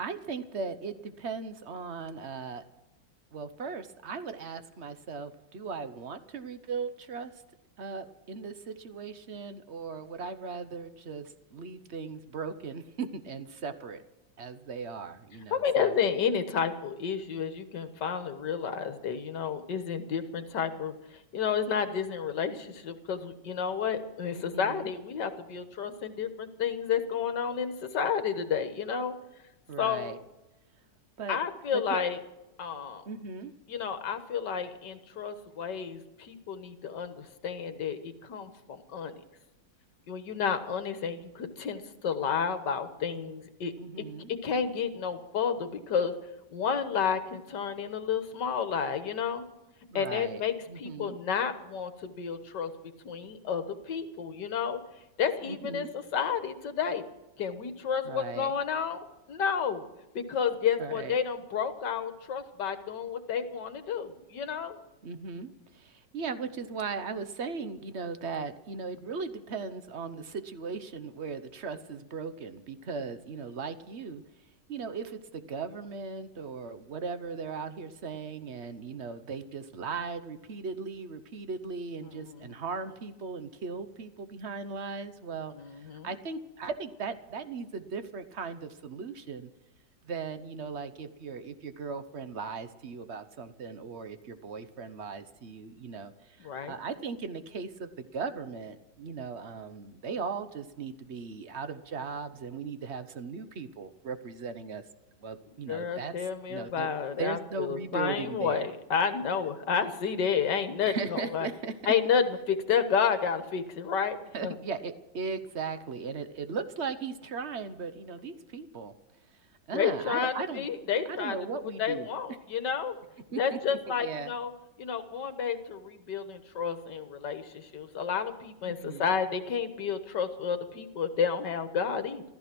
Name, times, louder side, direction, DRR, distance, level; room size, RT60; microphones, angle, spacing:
voice 1, 0.0-2.6 3.3-7.3 7.8-14.0 14.4-16.0 24.3-24.9 29.7-30.2 31.2-31.4 31.7-32.0 33.1-33.5 43.8-44.3 49.9-50.4 50.7-51.2 55.4-55.9 58.0-58.5 60.8-61.2 65.0-74.2 74.7-89.5 90.0-104.8 105.2-106.9 107.2-108.7 110.8-111.9 114.3-118.9 119.7-120.6 121.1-122.1 123.3-124.3 128.6-129.1, right 5 dB, 45° right, 11 dB, 1.0 m, -38 dB
voice 2, 15.5-29.1 29.8-30.2 31.3-32.2 32.6-33.0 33.7-39.1 40.1-43.7 44.0-46.1 46.5-49.4 50.0-52.7 53.0-54.8 55.2-57.0 57.4-59.9 60.2-64.8 82.0-82.5 85.5-86.1 96.4-96.8 105.7-111.5 111.9-114.6 119.7-121.4 121.8-123.0 123.3-124.5 124.8-132.2, left 7 dB, 70° left, 9 dB, 1.9 m, -31 dB
14.5 x 14.0 x 6.0 m, 1.0 s
omnidirectional pair, 2.0 m